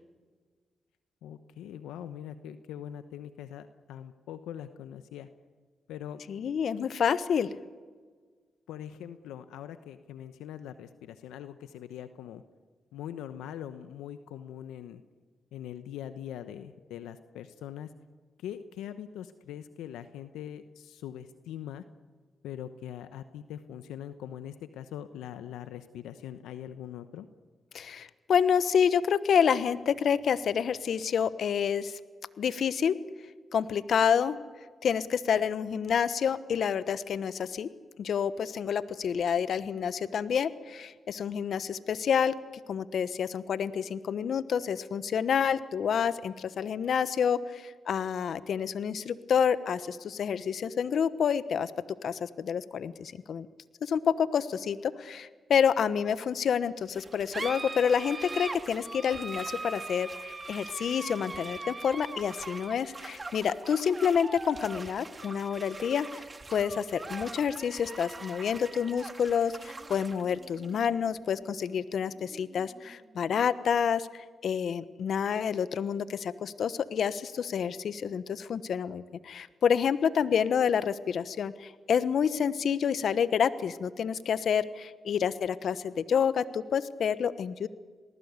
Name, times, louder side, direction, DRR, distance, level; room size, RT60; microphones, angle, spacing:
voice 1, 1.2-5.3 5.9-6.2 6.8-7.1 8.7-12.4 12.9-15.0 15.5-17.9 18.4-21.8 22.4-27.3, left 10 dB, 90° left, 10 dB, 0.9 m, -42 dB
voice 2, 6.3-7.5 27.7-32.0 32.4-33.0 33.5-34.4 34.8-37.7 38.0-42.3 42.7-51.7 52.0-53.5 53.8-66.2 66.5-87.7, left 7 dB, 70° left, 14 dB, 1.1 m, -28 dB
sound 1, 56.9-73.9, right 3 dB, 35° right, 2.0 m, -42 dB
28.0 x 19.0 x 8.2 m, 1.5 s
supercardioid pair, 50°, 0 cm